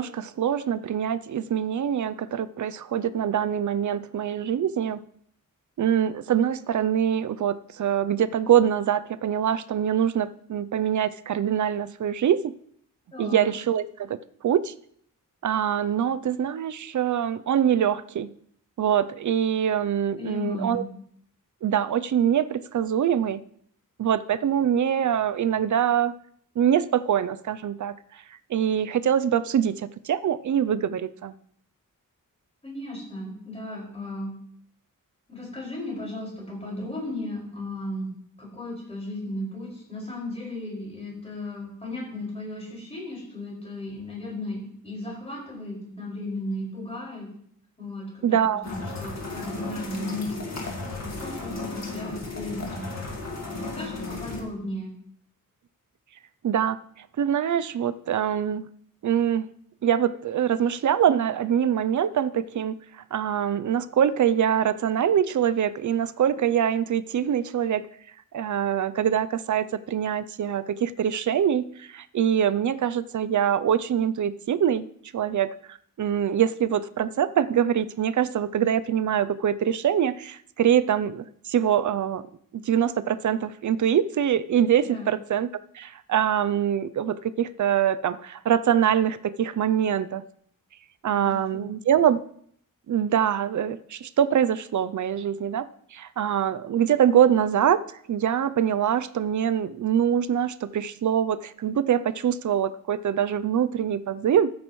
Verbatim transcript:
Немножко сложно принять изменения, которые происходят на данный момент в моей жизни. М, С одной стороны, вот э, где-то год назад я поняла, что мне нужно м, поменять кардинально свою жизнь, и я Так. решилась на этот путь. А, но ты знаешь, э, он нелегкий, вот, и м, м, он, Понимаю. да, очень непредсказуемый, вот, поэтому мне э, иногда неспокойно, скажем так. И хотелось бы обсудить эту тему и выговориться. Конечно, да. А, расскажи мне, пожалуйста, поподробнее, ам, какой у тебя жизненный путь. На самом деле, это понятное твое ощущение, что это, наверное, и захватывает одновременно, и пугает, вот, когда Да. нужно что-то кардинально менять. Попробуем для себя разберемся. Расскажи поподробнее. Да, ты знаешь, вот, эм, м, я вот, э, размышляла над одним моментом таким, ам, насколько я рациональный человек и насколько я интуитивный человек, э, когда касается принятия каких-то решений. И мне кажется, я очень интуитивный человек. М, если вот в процентах говорить, мне кажется, вот когда я принимаю какое-то решение, скорее там всего, а, девяносто процентов интуиции и десять Да. процентов ам, вот каких-то там рациональных таких моментов. Ам, Ясно. дело, да, э, ш что произошло в моей жизни, да? А, где-то год назад я поняла, что мне н нужно, что пришло вот как будто я почувствовала какой-то даже внутренний позыв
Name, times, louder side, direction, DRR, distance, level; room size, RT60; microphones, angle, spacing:
voice 1, 0.0-5.0 5.8-12.5 13.2-14.7 15.4-18.3 18.8-20.8 21.6-23.4 24.0-26.1 26.6-28.2 28.5-31.3 48.2-48.7 56.4-58.6 59.0-59.5 59.8-67.8 68.3-74.9 75.1-82.2 82.7-85.5 85.7-90.2 91.0-92.2 92.9-104.5, right 9 dB, 60° right, 14 dB, 0.5 m, -24 dB
voice 2, 13.1-13.5 20.2-20.9 32.6-34.3 35.3-38.1 38.4-47.3 47.8-50.4 51.0-52.9 53.6-54.9 84.8-85.1 91.1-91.7, left 1 dB, 20° left, -4 dB, 5.4 m, -35 dB
sound 1, 48.6-54.4, left 3 dB, 50° left, 2.0 m, -34 dB
13.5 x 9.5 x 3.1 m, 0.65 s
wide cardioid pair, 145°, 33 cm